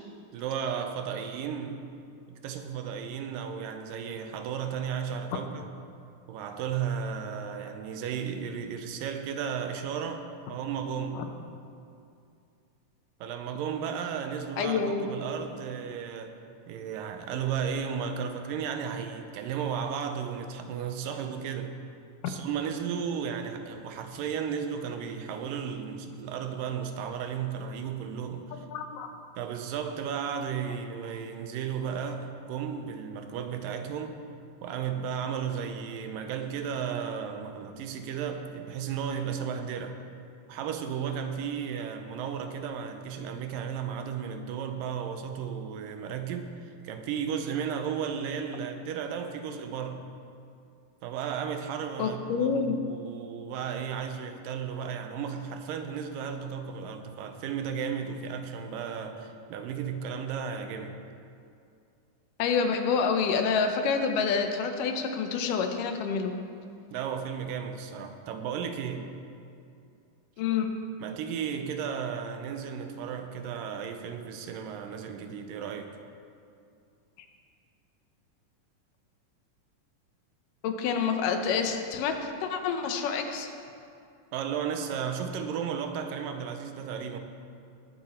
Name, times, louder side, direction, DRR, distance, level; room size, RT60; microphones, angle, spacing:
voice 1, 0.3-1.8 2.3-5.7 6.3-11.2 13.2-16.4 16.7-21.7 22.3-28.7 29.4-34.2 34.6-40.0 40.5-50.1 51.0-61.0 66.9-69.1 71.0-76.0 84.3-87.2, right 7 dB, 85° right, 6 dB, 2.5 m, -34 dB
voice 2, 14.6-15.1 28.7-29.1 52.0-52.8 62.4-66.3 70.4-70.7 80.6-83.5, left 5 dB, 80° left, 5 dB, 2.4 m, -28 dB
19.5 x 7.6 x 4.3 m, 2.4 s
omnidirectional pair, 3.9 m